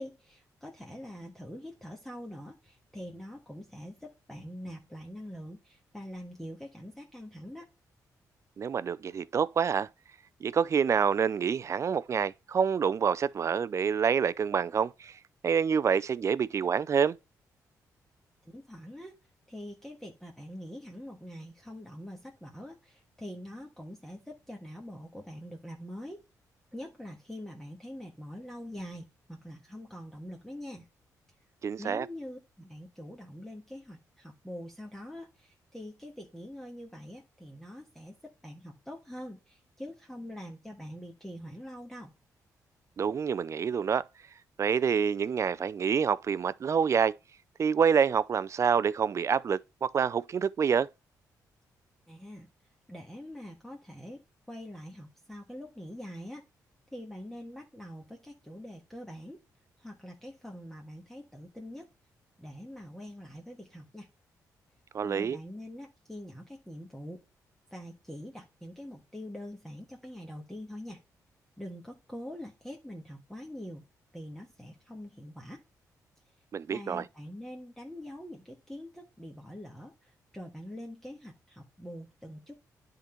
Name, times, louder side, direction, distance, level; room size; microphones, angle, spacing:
voice 1, 0.0-7.7 18.4-19.2 19.5-26.2 26.7-30.9 31.8-42.1 52.1-52.5 52.9-54.2 54.5-56.4 56.9-59.4 59.8-61.9 62.4-64.1 65.0-67.2 67.7-71.0 71.6-73.8 74.1-75.6 76.7-82.6, equal, 5° left, 1.5 m, -44 dB
voice 2, 8.6-9.9 10.4-17.2 31.6-32.1 43.0-44.0 44.6-47.1 47.6-50.9 64.9-65.4 76.5-77.0, right 7 dB, 45° right, 0.4 m, -27 dB
9.9 x 3.9 x 4.4 m
cardioid pair, 90°, 7 cm